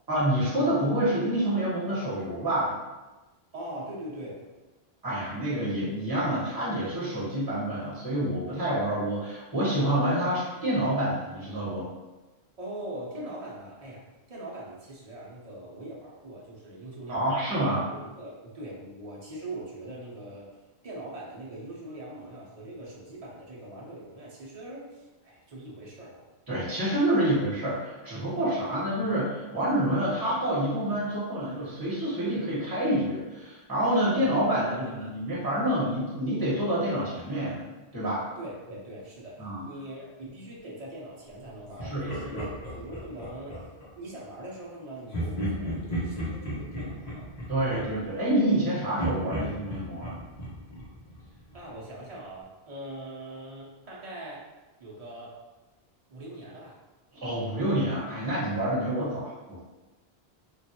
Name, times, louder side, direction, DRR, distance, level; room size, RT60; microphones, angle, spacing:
voice 1, 0.1-2.8 5.0-11.9 17.1-17.8 26.5-38.3 39.4-39.6 41.8-42.4 47.5-50.2 57.2-59.6, right 1 dB, 20° right, -8 dB, 1.1 m, -28 dB
voice 2, 3.5-4.4 12.6-17.5 17.9-20.5 20.8-26.2 28.6-29.1 34.2-34.3 34.6-35.1 38.4-43.7 44.0-47.3 51.5-54.5 54.8-55.4 56.1-56.8, right 1 dB, 40° right, -5 dB, 0.7 m, -42 dB
Laughter, 41.8-43.9 45.1-48.6 49.0-51.7, equal, 40° left, 1.0 m, -35 dB
3.0 x 2.5 x 2.8 m, 1.1 s
omnidirectional pair, 1.1 m